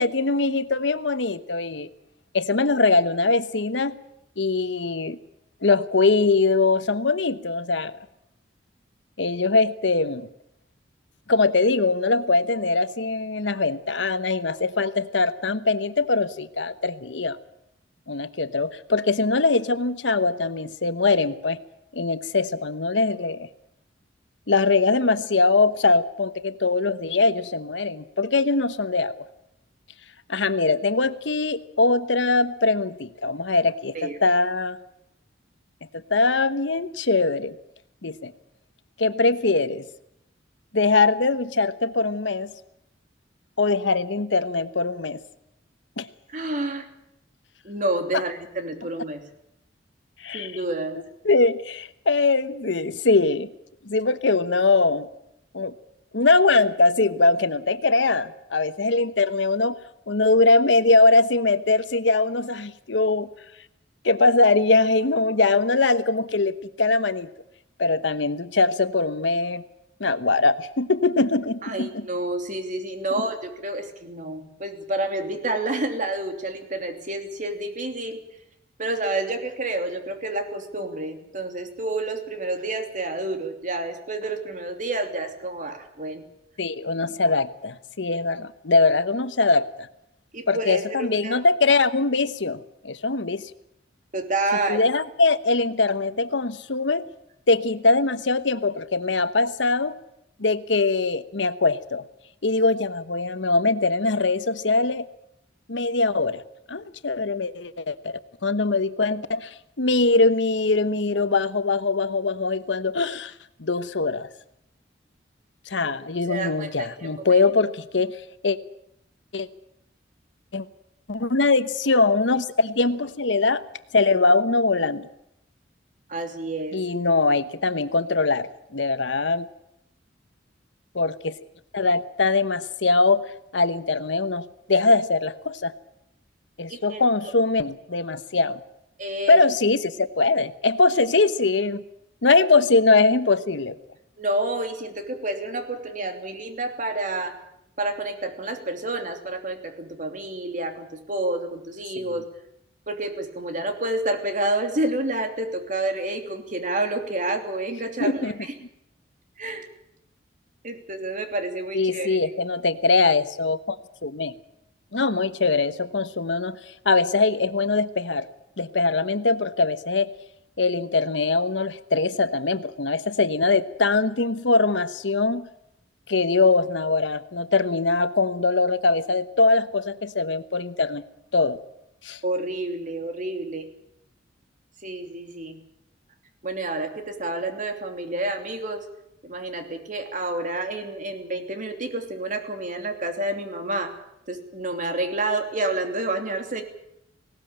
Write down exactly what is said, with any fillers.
tiene un hijito bien bonito y eso me los regaló una vecina y los cuido, son bonitos, o sea, ellos, este, como te digo, uno los puede tener así en las ventanas y no hace falta estar tan pendiente, pero sí cada tres días, una que otra, porque si uno les echa mucha agua también se mueren, pues, en exceso, cuando uno les, les las regas demasiado, o sea, ponte que todos los días ellos se mueren, porque ellos no son de agua. Ajá, mira, tengo aquí otra preguntita. Vamos a ver aquí. Esta Sí. está, esta está bien chévere. Dice, ¿qué prefieres? ¿Dejar de ducharte por un mes o dejar el internet por un mes? No, dejar el internet por un mes, sin dudas. Sí, eh, sí, sí, sí, porque uno, uno aguanta, sí, aunque no te creas. A veces el internet uno, uno dura media hora sin meterse y ya uno, ay, Dios, ¿qué pasaría? Ay, no, ya uno la, como que le pica la manito. Pero también ducharse por un mes, no, guara. Ay, no, sí, sí, sí, no, yo creo, es que no, pues para mí es vital la, la ducha, el internet, sí es, sí es difícil, pero ¿sabes yo qué creo? Yo creo que es la costumbre, entonces tú los primeros días te da duro, ya después de los primeros días ya es como, ah, bueno, Sí, uno se adapta, sí, es verdad. De verdad que uno se adapta. y Porque puede eso ser también, no una, te creas, un vicio. Eso es un vicio. Si tú total, dejas que el internet te consume, te quita demasiado tiempo, porque me ha pasado de que me acuesto y digo, ya me voy a, me voy a meter en las redes sociales media hora. Ah, chévere, media hora. Cuando me di cuenta, miro, miro, miro, bajo, bajo, bajo, bajo, y cuando, ¡ah! dos horas. O sea, yo no se digo, da no, cuenta el ya, no tiempo que puedo porque es que eh, eh, es una adicción, uno, el tiempo se le da, se le va a uno volando. así es. Y no, hay que también controlar, de verdad, porque si uno se adapta demasiado al internet, uno deja de hacer las cosas. Y Eso tienes consume demasiado. Pero eso. sí, sí se puede. Es posible, sí, sí. No es imposible, no es imposible. No, y siento que puede ser una oportunidad muy linda para, para conectar con las personas, para conectar con tu familia, con tu esposo, con tus hijos, Sí, porque pues como ya no puedes estar pegado al celular, te toca ver, hey, ¿con quién hablo? ¿Qué hago? Venga, chápeme. Entonces me parece muy sí, sí, es chévere. que no te crea, eso consume. No, muy chévere, eso consume uno. A veces hay- es bueno despejar, despejar la mente, porque a veces el internet a uno lo estresa también, porque una vez se llena de tanta información que Dios, ahora no termina con un dolor de cabeza de todas las cosas que se ven por internet, todo. Horrible, horrible. Sí, sí, sí. Bueno, y ahora que te estaba hablando de familia y de amigos, imagínate que ahora en, en veinte minuticos tengo una comida en la casa de mi mamá. Entonces no me he arreglado y hablando de bañarse,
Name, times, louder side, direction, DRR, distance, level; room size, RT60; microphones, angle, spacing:
voice 1, 0.0-1.9 2.3-3.9 4.4-5.2 5.6-7.9 9.2-10.3 11.3-17.4 18.1-21.6 21.9-23.5 24.5-29.1 30.3-34.8 35.9-37.5 38.0-38.3 39.0-39.9 40.7-42.5 43.6-45.2 46.0-46.1 50.2-50.5 51.2-53.5 53.8-55.1 55.5-55.7 56.1-59.8 60.1-63.3 64.0-67.3 67.8-69.6 70.0-72.1 86.6-89.9 90.5-93.4 94.7-97.0 97.5-99.9 100.4-102.0 102.4-105.1 105.7-106.4 106.7-109.5 109.8-113.3 113.6-114.3 115.7-118.1 118.4-118.6 119.3-119.5 120.5-120.7 121.1-123.6 123.9-125.1 126.7-129.5 130.9-131.3 131.7-133.2 133.5-135.7 136.6-138.6 139.3-141.8 142.2-143.8 158.0-158.3 161.7-164.3 164.9-166.6 166.8-168.3 168.6-170.1 170.6-175.5 176.1-181.0 181.3-181.6 182.0-182.2, left 3 dB, 90° left, 13 dB, 1.0 m, -22 dB
voice 2, 46.3-46.9 47.6-49.2 50.3-51.0 71.6-78.2 78.8-86.2 90.3-91.4 94.1-94.8 115.8-115.9 116.2-117.4 126.1-126.8 136.7-137.0 139.0-139.4 144.2-147.3 147.8-152.2 152.9-158.5 159.4-159.7 160.6-162.3 182.2-183.7 184.8-185.6 186.4-188.8 189.2-193.9 194.3-196.6, right 2 dB, 45° right, 6 dB, 3.0 m, -29 dB
19.0 x 18.0 x 8.8 m, 0.79 s
head